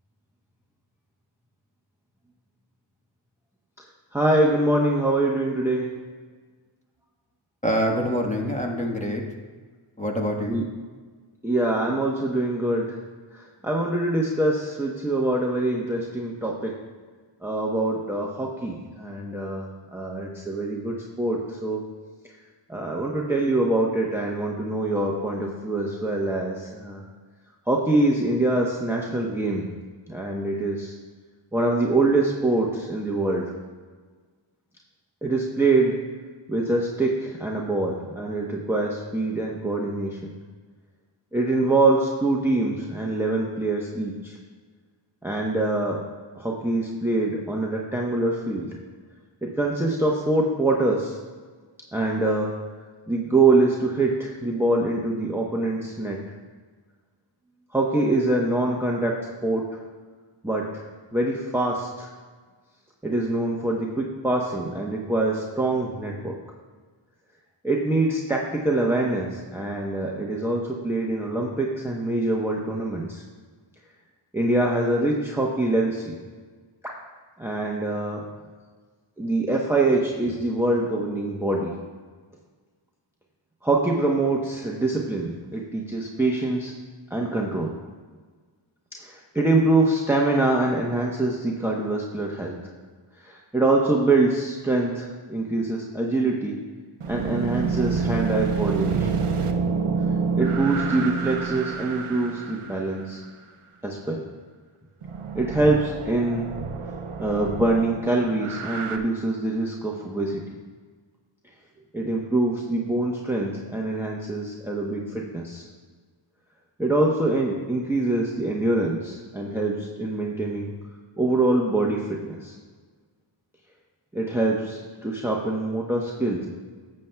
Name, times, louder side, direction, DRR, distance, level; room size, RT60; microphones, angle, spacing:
voice 1, 4.1-5.9 10.5-10.6 11.4-13.0 13.3-16.7 17.4-21.8 22.7-27.1 27.7-29.6 30.1-30.9 31.5-33.5 35.2-36.0 36.5-40.3 41.3-44.4 45.2-46.0 46.4-48.7 49.4-51.2 51.9-52.5 53.1-56.2 57.7-59.7 60.4-60.8 61.1-62.1 63.0-66.4 67.6-73.2 74.3-76.2 76.8-76.9 77.4-78.2 79.2-81.7 83.6-86.7 87.1-87.7 88.9-92.6 93.2-96.6 97.1-99.2 100.4-103.2 103.8-104.2 105.3-106.5 107.2-110.4 111.9-115.6 116.8-120.7 121.2-122.5 124.1-126.5, right 2 dB, 5° right, -2 dB, 0.9 m, -24 dB
voice 2, 7.6-9.2 10.0-10.6, equal, 15° left, 1 dB, 1.3 m, -25 dB
are we alone, 97.0-103.1 105.0-109.0, right 5 dB, 80° right, 0.7 m, -28 dB
12.5 x 7.7 x 2.3 m, 1.5 s
cardioid pair, 45°, 50 cm